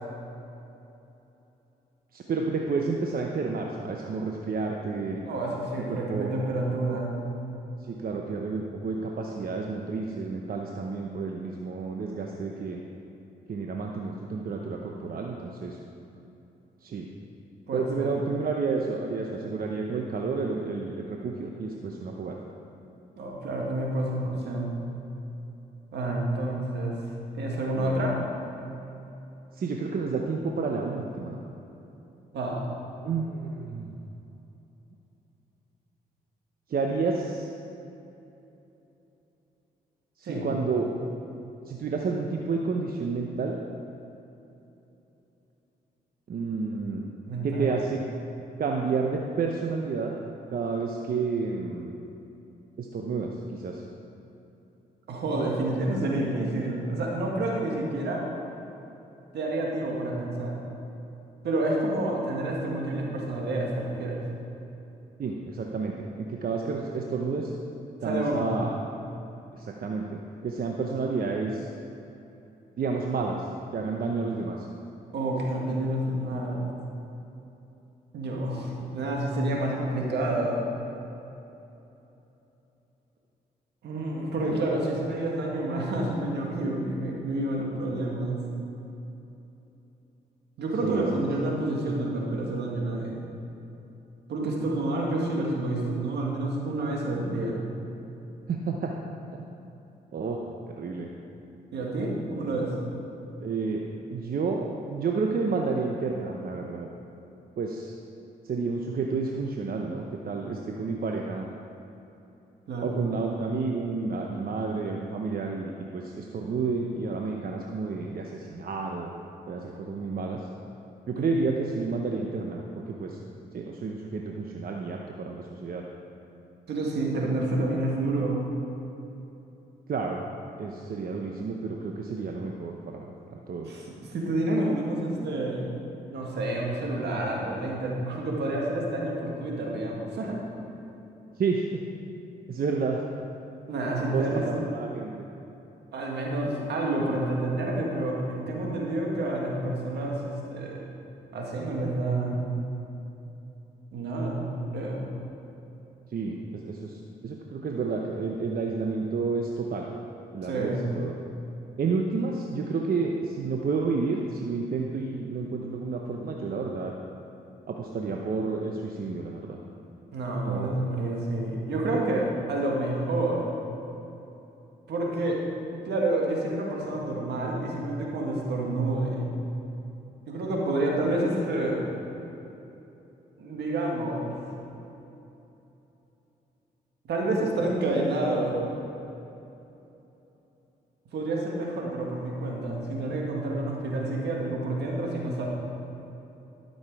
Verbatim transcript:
Sí, pero te puedes empezar a enfermar, ¿sabes? Como resfriarte, No, eso sí, tu por el cambio de cuerpo, temperatura. sí, claro, pierde un poco de capacidades motrices, mentales también por el mismo desgaste que genera mantener tu temperatura corporal. Entonces, sí. Pero Puede ser. primero, primero haría eso, haría eso, aseguraría como el calor, el, el, el refugio y después una fogata. No, claro, también puede ser una opción. Ah, entonces, ¿tienes alguna otra? Sí, yo creo que nos da tiempo para la última. Ah, Mm, ¿Qué harías si sí. cuando, si tuvieras algún tipo de condición mental mm, que te Mental. hace cambiar de personalidad cada vez que mm, estornudas, quizás? Oh, definitivamente sería difícil. O sea, no creo que ni siquiera te haría a ti por empezar. Pero es como tener este múltiples personalidades, ¿te refieres? Sí, exactamente. En que cada vez que estornudes Sale cambies uno. a... Exactamente. Que sean personalidades, digamos, malas, que hagan daño a los demás. O que hagan daño a los demás. Yo. Nada, sí sería más complicado. Mm, porque claro, si es me harías daño más, yo no iba, me, me iba en problemas. Yo creo que me Sí, sí, pondría en la posición de no querer hacer daño a nadie. Porque estornudar, yo soy alérgico y estornudo al menos una vez al día. oh, terrible. ¿Y a ti? ¿Cómo lo ves? Eh, yo, yo creo que me mandaría a internar, la verdad. Pues sería un sujeto disfuncional, ¿no? ¿Qué tal esté con mi pareja o con Claro. una- un amigo, una- mi madre, un familiar y, y, pues estornude y ahora me den ganas como de, de asesinar o, o de hacer cosas muy malas? Yo creería que sí me mandaría a internar porque pues sí, no soy un sujeto funcional ni apto para la sociedad. Pero sí, internarse también es duro. Claro, es, sería durísimo, pero creo que sería lo mejor para, para todos. Si te dieran al menos este, no sé, un celular, algo para internet, aunque podría hacer este año por tú y tardíamos. Sí, es verdad. Nada, si te Todos dan es para la gente. al menos algo para entretenerte, pero tengo entendido que a las personas, este, así no les da nada, creo. Sí, es- eso es, eso creo que es verdad, que el, el aislamiento es total, el Sí. alérgico. En últimas, yo creo que si no puedo vivir, si lo intento y no encuentro alguna forma, yo la verdad apostaría por el suicidio, la verdad. No, Santa María, sí. Yo creo que a lo mejor, porque, claro, yo sería una persona normal y simplemente cuando estornude, yo creo que podría tal vez, este, digamos, tal vez estar encadenado. Podría ser mejor, pero por mi cuenta, sin tener que contarme a un hospital psiquiátrico, porque entras y no sales.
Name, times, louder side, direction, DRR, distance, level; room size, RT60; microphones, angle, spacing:
voice 1, 2.1-5.2 5.9-6.5 7.9-12.8 13.5-15.8 16.8-17.1 17.7-22.4 27.7-28.0 29.5-31.4 33.0-34.0 36.7-37.5 40.2-40.9 41.7-43.6 46.3-47.0 47.4-48.0 48.6-50.1 50.5-51.9 52.8-53.8 65.2-67.5 68.0-68.8 69.6-71.7 72.8-73.5 73.7-74.7 90.8-91.1 98.5-98.9 99.3-99.4 100.1-100.4 100.7-101.1 103.4-103.8 104.1-106.9 107.6-108.0 108.4-111.5 112.8-119.1 119.5-120.4 121.1-123.2 123.5-125.8 129.9-130.2 130.6-133.7 141.4-141.8 142.5-143.0 144.1-145.2 156.1-159.8 160.3-161.1 161.8-166.9 167.7-169.6 170.4-170.8, right 4 dB, 55° right, 1 dB, 0.8 m, -30 dB
voice 2, 5.3-7.2 17.7-18.1 23.2-24.8 25.9-27.0 27.3-28.2 32.3-32.7 40.2-40.5 47.3-47.7 55.1-58.2 59.3-60.6 61.4-64.2 68.0-68.5 75.1-76.7 78.1-80.6 83.8-88.4 90.6-93.2 94.3-97.6 101.7-102.7 112.7-113.0 121.1-121.2 126.7-128.4 133.6-135.6 136.1-140.4 143.7-144.6 145.9-150.8 151.3-152.6 153.9-155.1 160.4-160.9 170.1-173.5 174.9-175.4 175.7-179.3 180.3-181.8 183.4-184.4 187.1-188.6 191.1-195.5, right 2 dB, 75° right, -1 dB, 1.8 m, -29 dB
12.0 x 6.5 x 4.8 m, 3.0 s
supercardioid pair, 55°, 18 cm